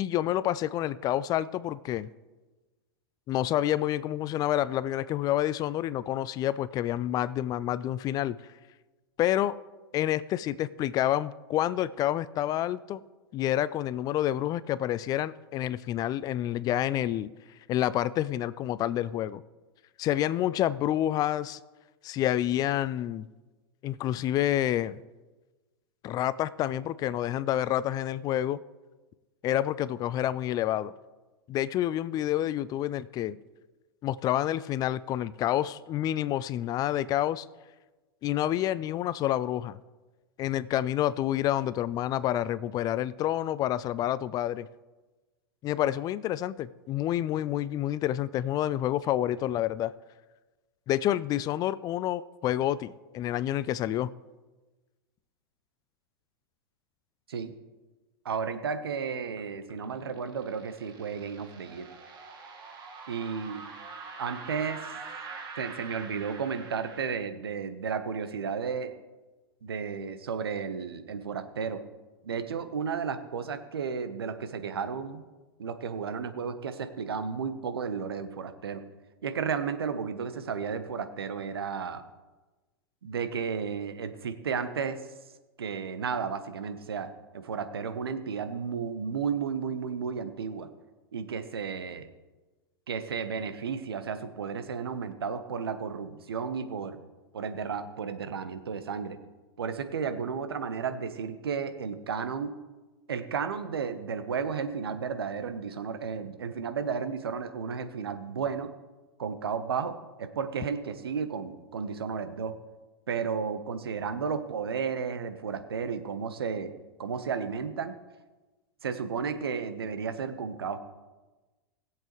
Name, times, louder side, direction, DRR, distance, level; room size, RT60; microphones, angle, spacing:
voice 1, 0.0-2.1 3.3-8.4 9.2-9.6 9.9-13.0 13.3-17.3 17.7-19.4 20.0-21.6 22.0-23.3 23.8-25.0 26.0-28.6 29.4-30.9 31.5-33.4 34.0-37.5 38.2-39.8 40.4-44.7 45.6-49.9 50.9-54.1, left 12 dB, 30° left, 18 dB, 0.4 m, -28 dB
voice 2, 58.2-61.9 63.1-63.7 64.2-64.9 65.5-68.9 69.6-71.8 72.2-75.2 75.6-78.8 79.2-82.0 83.0-85.0 85.6-90.7 91.1-92.1 92.9-97.0 97.3-99.2 99.6-102.6 103.1-108.7 109.2-112.6 113.1-116.7 117.0-117.9 118.8-120.8, right 6 dB, 75° right, 10 dB, 1.0 m, -33 dB
sound 1, 59.4-67.1, right 4 dB, 35° right, 1.7 m, -44 dB
20.5 x 7.7 x 3.1 m, 1.2 s
figure-of-eight pair, 100°, 13 cm